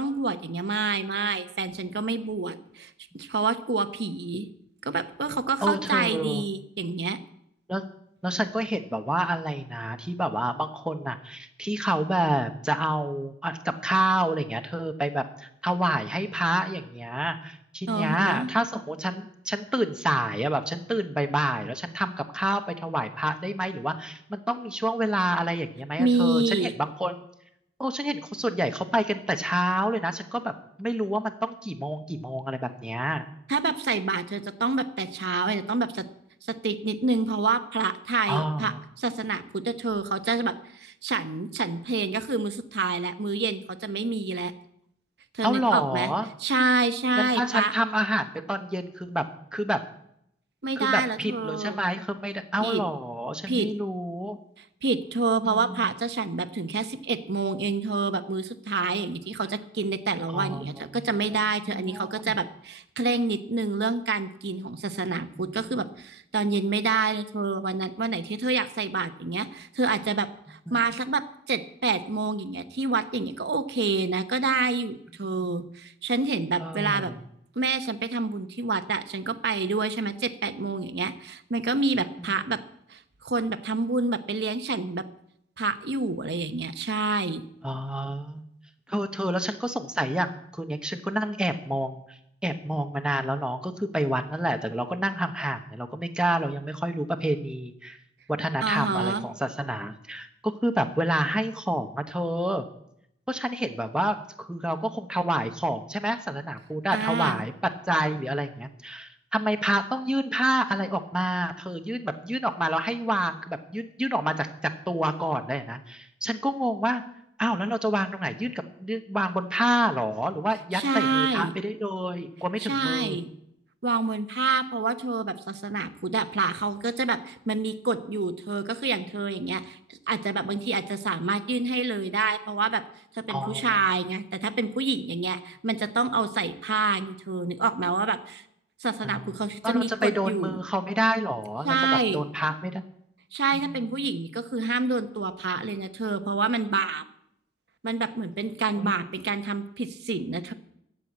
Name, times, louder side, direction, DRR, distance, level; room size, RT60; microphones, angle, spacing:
voice 1, 0.0-4.5 4.8-7.2 17.9-18.5 26.0-26.7 33.5-36.1 36.5-44.5 45.3-46.1 46.4-47.7 50.6-51.8 52.6-52.8 53.5-53.7 54.8-77.1 77.6-82.6 82.9-85.0 85.6-87.4 98.6-99.2 106.9-107.4 120.7-121.5 122.6-123.3 123.8-129.8 130.1-132.8 133.1-138.4 138.8-140.6 141.6-142.2 143.3-147.0 147.8-150.5, right 4 dB, 65° right, 10 dB, 0.9 m, -27 dB
voice 2, 5.6-6.4 7.7-7.8 8.2-27.2 27.8-33.3 38.3-38.8 45.4-46.3 47.2-49.8 50.8-54.4 55.4-55.9 60.3-61.0 61.6-62.1 65.1-65.8 70.7-70.8 76.6-77.1 82.2-82.4 87.6-88.4 88.9-98.0 98.3-102.7 103.3-107.5 107.9-117.0 117.4-123.2 133.3-133.8 139.0-139.3 139.6-142.8 143.6-143.8 148.8-149.0, right 1 dB, 5° right, 7 dB, 0.9 m, -28 dB
13.5 x 7.7 x 8.5 m, 0.74 s
head